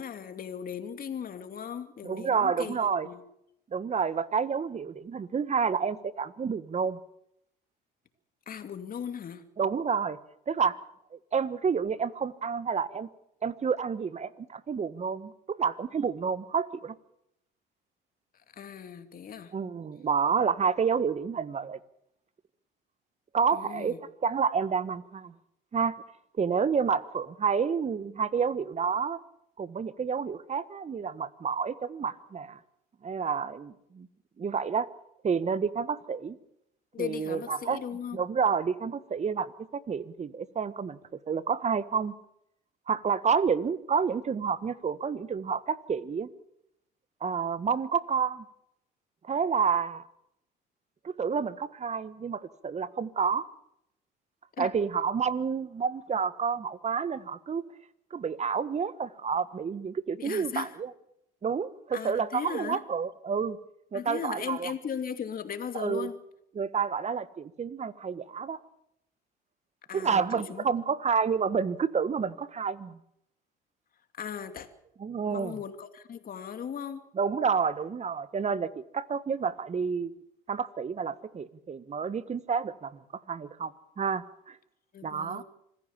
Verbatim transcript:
là đều đến kinh mà, đúng không? Đều Đúng đến rồi, đúng kỳ. rồi. Đúng rồi, và cái dấu hiệu điển hình thứ hai là em sẽ cảm thấy buồn nôn. À, buồn nôn hả? Đúng rồi, tức là em ví dụ như em không ăn hay là em em chưa ăn gì mà em cũng cảm thấy buồn nôn, lúc nào cũng thấy buồn nôn, khó chịu lắm. À, thế à? Ừ, đó là hai cái dấu hiệu điển hình mà có thể chắc Ừm, chắn là em đang mang thai ha. Thì nếu như mà Phượng thấy hai cái dấu hiệu đó cùng với những cái dấu hiệu khác á, như là mệt mỏi, chóng mặt nè, hay là như vậy đó, thì nên đi khám bác sĩ. Để đi Thì khám bác làm các sĩ đúng không? đúng rồi, đi khám bác sĩ làm cái xét nghiệm thì để xem coi mình thực sự là có thai hay không. Hoặc là có những có những trường hợp nha Phượng, có những trường hợp các chị á, ờ, mong có con, thế là cứ tưởng là mình có thai nhưng mà thực sự là không có. Tại vì họ mong mong chờ con họ quá nên họ cứ cứ bị ảo giác, rồi họ bị những cái triệu Bị chứng ảo như giác. vậy á. Đúng, thực sự À, là có thế luôn hả? á Phượng. Ừ, người À, thế ta hả? gọi Em là em chưa nghe trường hợp đấy bao giờ ừ, luôn. người ta gọi đó là triệu chứng mang thai giả đó. À, Tức là triệu mình chứng. không có thai nhưng mà mình cứ tưởng là mình có thai. À, tại mong Ừ. muốn có thai quá đúng không? Đúng rồi, đúng rồi. Cho nên là chỉ cách tốt nhất là phải đi khám bác sĩ và làm xét nghiệm thì mới biết chính xác được là mình có thai hay không ha. Dạ Đó. vâng.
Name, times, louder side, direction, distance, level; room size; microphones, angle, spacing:
voice 1, 0.0-3.2 8.5-9.4 18.5-19.5 23.5-24.0 36.9-38.2 54.6-54.7 60.2-60.7 61.9-62.8 63.9-66.2 69.9-70.9 74.2-74.7 75.3-77.0 84.9-85.4, left 7 dB, 45° left, 2.8 m, -37 dB
voice 2, 2.0-3.1 3.7-7.0 9.6-10.2 10.5-10.8 11.1-13.1 13.4-16.9 19.5-21.8 23.3-25.3 25.7-26.0 26.4-29.2 29.6-32.6 33.0-34.1 34.4-34.9 35.2-36.4 37.0-37.8 38.1-41.0 41.3-42.1 42.9-46.3 47.2-48.4 49.2-50.0 51.0-53.5 54.6-57.6 58.1-60.9 61.4-63.6 63.9-64.7 65.7-66.1 66.5-68.6 69.9-73.0 75.0-75.5 77.1-80.1 80.5-83.0 83.3-84.6 85.0-85.4, right 6 dB, 35° right, 1.5 m, -29 dB
26.0 x 15.5 x 7.5 m
supercardioid pair, 75°, 20 cm